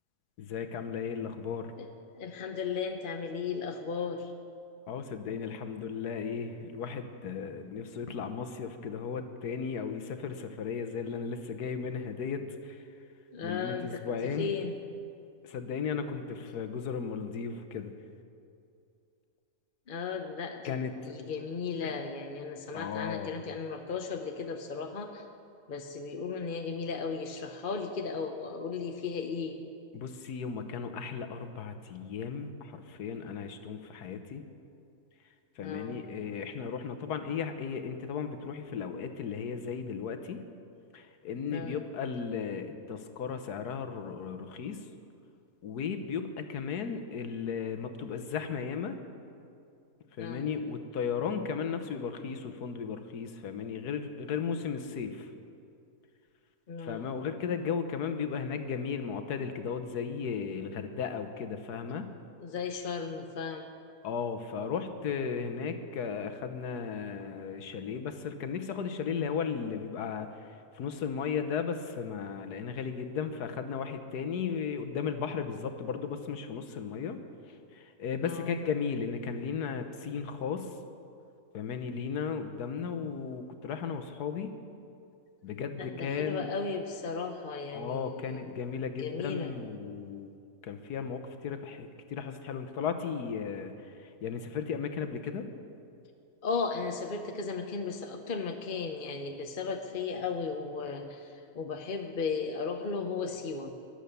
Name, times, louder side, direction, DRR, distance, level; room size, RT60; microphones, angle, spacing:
voice 1, 0.4-1.7 4.9-12.8 13.4-14.5 15.4-17.9 20.6-20.9 21.8-21.9 22.7-23.3 29.9-34.4 35.6-40.4 40.9-44.8 45.6-49.0 50.2-55.3 56.8-62.1 64.0-70.3 70.7-77.2 77.7-80.7 81.5-84.5 85.4-86.5 87.7-90.3 90.6-95.5, left 6 dB, 85° left, 8 dB, 1.5 m, -35 dB
voice 2, 2.2-4.3 13.3-14.7 19.9-25.3 25.7-29.6 35.6-36.0 41.5-41.8 50.2-50.5 56.7-57.1 62.4-63.7 78.2-78.5 85.8-88.6 89.0-89.5 96.4-103.7, left 5 dB, 45° left, 4 dB, 0.7 m, -36 dB
22.0 x 8.1 x 6.8 m, 2.5 s
omnidirectional pair, 1.7 m